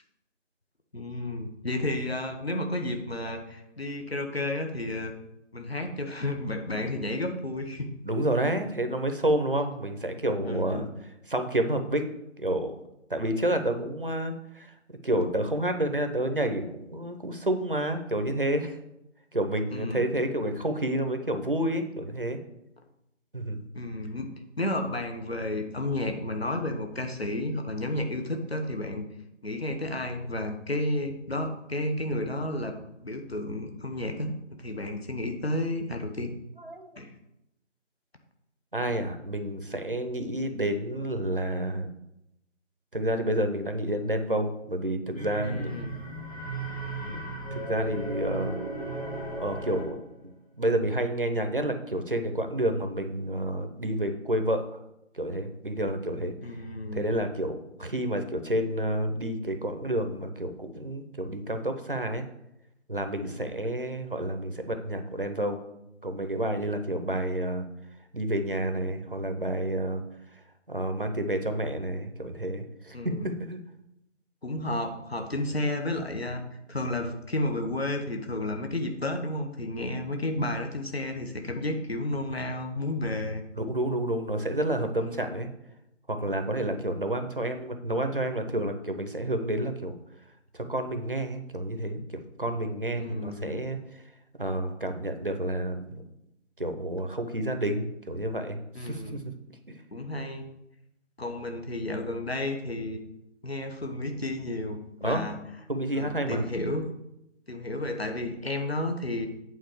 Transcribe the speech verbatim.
Ừm, vậy thì ờ, nếu mà có dịp mà đi karaoke á, thì ờ, mình hát cho bạn bạn thì nhảy rất vui. Đúng rồi đấy, thế nó mới xôm đúng không, mình sẽ kiểu ờ, Ừ. song kiếm hợp bích, kiểu tại vì trước là tớ cũng ờ, kiểu tớ không hát được nên là tớ nhảy cũng cũng sung mà kiểu như thế, kiểu mình thấy Ừ. thế kiểu cái không khí nó mới kiểu vui ấy, kiểu như thế. Ừ. Nếu mà bàn về âm nhạc mà nói về một ca sĩ hoặc là nhóm nhạc yêu thích đó, thì bạn nghĩ ngay tới ai, và cái đó cái cái người đó là biểu tượng âm nhạc á, thì bạn sẽ nghĩ tới ai đầu tiên? Ai à, mình sẽ nghĩ đến là, thực ra thì bây giờ mình đang nghĩ đến Đen Vâu, bởi vì thực ra những Ừm. thực ra thì ờ, ờ, kiểu bây giờ mình hay nghe nhạc nhất là kiểu trên cái quãng đường mà mình ờ, đi về quê vợ, kiểu thế, bình thường là kiểu thế. Thế nên Ừm. là kiểu khi mà kiểu trên ờ, đi cái quãng đường mà kiểu cũng kiểu đi cao tốc xa ấy, là mình sẽ gọi là mình sẽ bật nhạc của Đen Vâu. Có mấy cái bài như là kiểu bài ờ, đi về nhà này, hoặc là bài ờ, ờ, mang tiền về cho mẹ này, kiểu như thế. Ừm. Cũng hợp hợp trên xe, với lại à, thường là khi mà về quê thì thường là mấy cái dịp Tết đúng không, thì nghe mấy cái bài đó trên xe thì sẽ cảm giác kiểu nôn nao muốn về. Đúng đúng đúng đúng, nó sẽ rất là hợp tâm trạng ấy. Hoặc là có thể là kiểu nấu ăn cho em, nhưng mà nấu ăn cho em là thường là kiểu mình sẽ hướng đến là kiểu cho con mình nghe ấy, kiểu như thế, kiểu con mình nghe thì nó Ừm. sẽ ờ, cảm nhận được là kiểu không khí gia đình, kiểu như vậy. Ừm. Cũng hay. Còn mình thì dạo gần đây thì nghe Phương Mỹ Chi nhiều, Ờ, và không nghĩ chi hát thường hay tìm mà. hiểu tìm hiểu về, tại vì em nó thì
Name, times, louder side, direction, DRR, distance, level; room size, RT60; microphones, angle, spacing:
voice 1, 0.9-5.1 5.5-7.9 10.4-10.9 19.7-20.0 23.7-24.3 24.6-29.0 29.4-32.7 33.0-34.3 34.6-36.3 37.0-37.1 45.4-45.9 56.4-57.1 63.2-63.4 72.9-73.3 74.4-76.4 76.7-83.4 85.0-85.3 93.0-93.6 98.7-99.2 99.9-100.5 101.2-103.0 103.4-105.4 105.9-106.9 107.5-109.3, left 1 dB, 55° left, 4 dB, 1.2 m, -32 dB
voice 2, 8.0-10.9 11.3-12.0 12.4-12.8 13.1-14.7 15.0-18.8 19.3-22.4 23.3-23.7 36.6-36.9 38.7-41.9 42.9-45.7 47.0-48.6 49.4-54.8 55.1-56.3 56.9-62.2 62.9-65.6 66.0-67.7 68.1-70.0 70.7-73.6 83.5-85.5 86.1-90.0 90.5-93.8 94.4-96.1 96.6-99.2 105.0-105.2 105.7-106.4, right 1 dB, 45° right, 7 dB, 0.8 m, -29 dB
sound 1, 45.2-50.1, right 2 dB, 30° left, 2.2 m, -36 dB
8.5 x 3.8 x 6.5 m, 0.84 s
figure-of-eight pair, 175°, 37 cm